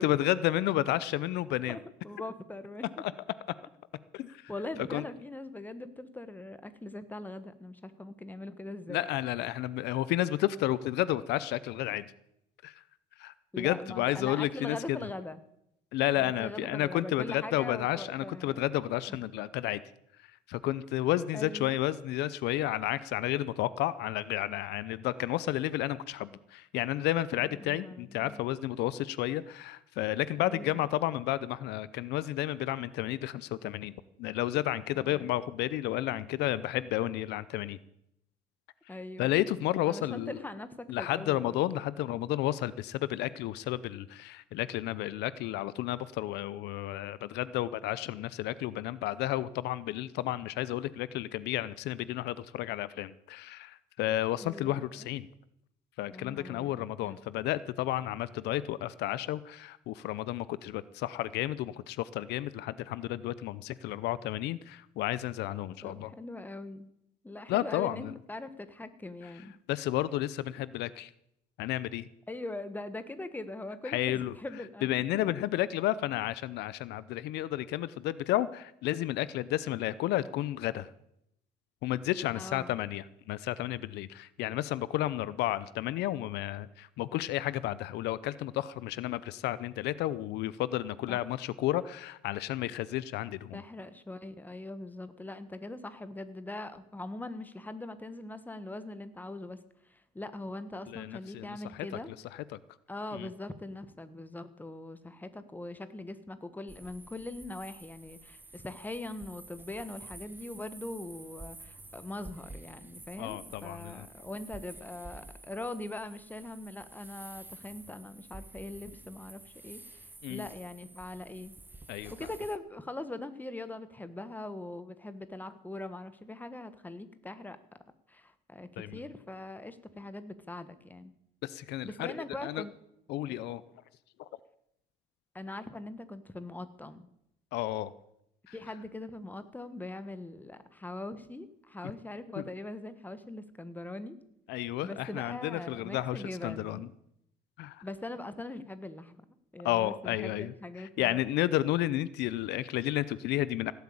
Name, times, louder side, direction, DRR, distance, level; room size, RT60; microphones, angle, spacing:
voice 1, 0.0-1.8 3.0-3.1 4.1-4.5 4.9-5.0 8.9-12.1 12.6-12.7 13.2-15.0 15.9-19.8 20.5-37.8 39.2-40.3 40.9-55.3 56.0-66.1 67.5-68.1 69.7-71.1 71.6-72.0 73.9-74.3 74.8-80.9 81.8-93.6 100.9-101.9 102.3-102.4 103.1-103.3 113.2-114.1 120.2-120.4 121.9-122.1 128.8-129.0 131.4-132.1 132.4-132.6 133.1-133.6 134.2-134.3 137.5-137.9 144.5-146.9 147.6-147.8 149.6-153.7, left 14 dB, 80° left, 18 dB, 0.6 m, -32 dB
voice 2, 1.7-3.0 4.5-9.1 13.5-15.4 16.1-18.6 19.1-19.2 21.3-21.8 27.3-28.4 30.3-30.9 35.0-35.3 38.9-39.4 39.9-41.6 54.4-55.1 56.1-57.2 65.8-66.9 67.2-69.5 72.3-74.9 82.3-82.7 91.1-91.2 93.5-99.6 99.8-102.1 102.9-121.5 122.1-127.6 128.1-131.1 131.8-132.7 133.3-133.4 135.3-137.1 138.5-144.2 144.8-146.8 147.8-149.2 149.5-151.2, left 2 dB, 10° left, 12 dB, 1.3 m, -42 dB
sound 1, 106.7-122.6, right 2 dB, 10° right, 1.1 m, -50 dB
17.5 x 8.1 x 8.6 m, 0.78 s
cardioid pair, 110°, 17 cm